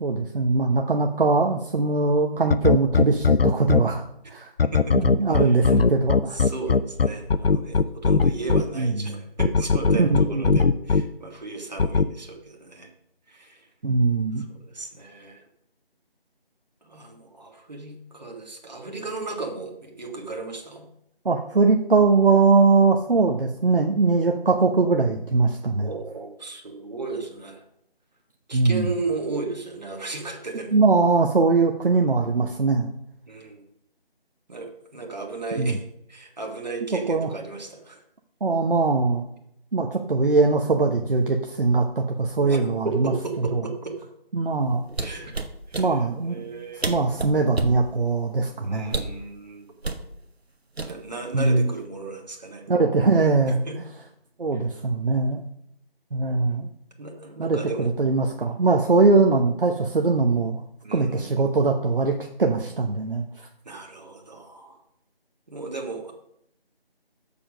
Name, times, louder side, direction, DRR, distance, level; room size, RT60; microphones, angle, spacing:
voice 1, 0.0-4.0 4.3-4.5 4.9-6.4 8.8-9.1 10.0-10.6 13.8-14.4 21.2-25.9 28.5-28.9 30.7-32.9 35.6-35.7 37.1-37.3 38.4-39.2 39.7-43.1 43.5-43.6 44.3-44.8 45.8-46.4 46.9-49.0 51.3-51.7 52.7-53.6 54.4-55.4 56.1-56.7 57.4-60.6 60.9-63.5, right 3 dB, 60° right, 2 dB, 0.9 m, -21 dB
sound 1, 2.5-3.8 4.6-8.6 9.4-11.0 11.8-12.1, left 5 dB, 65° left, 0.6 m, -18 dB
voice 2, 4.6-5.1 5.3-5.6 6.3-12.9 13.3-13.7 14.4-15.4 16.8-20.9 25.8-27.6 28.5-30.8 33.3-33.6 34.5-35.8 36.1-38.0 42.4-44.0 45.0-45.3 45.7-47.0 48.6-49.7 50.9-52.7 53.7-53.8 54.5-54.6 57.0-57.9 60.8-61.6 63.7-64.8 65.5-66.1, right 3 dB, 45° right, 2 dB, 1.7 m, -35 dB
sound 2, 44.9-45.9 46.5-46.6 46.8-47.8 48.9-49.2 49.8-50.1 50.8-51.2 51.6-51.9, right 3 dB, 80° right, 1.2 m, -29 dB
8.6 x 7.0 x 5.0 m, 0.75 s
figure-of-eight pair, 165°, 31 cm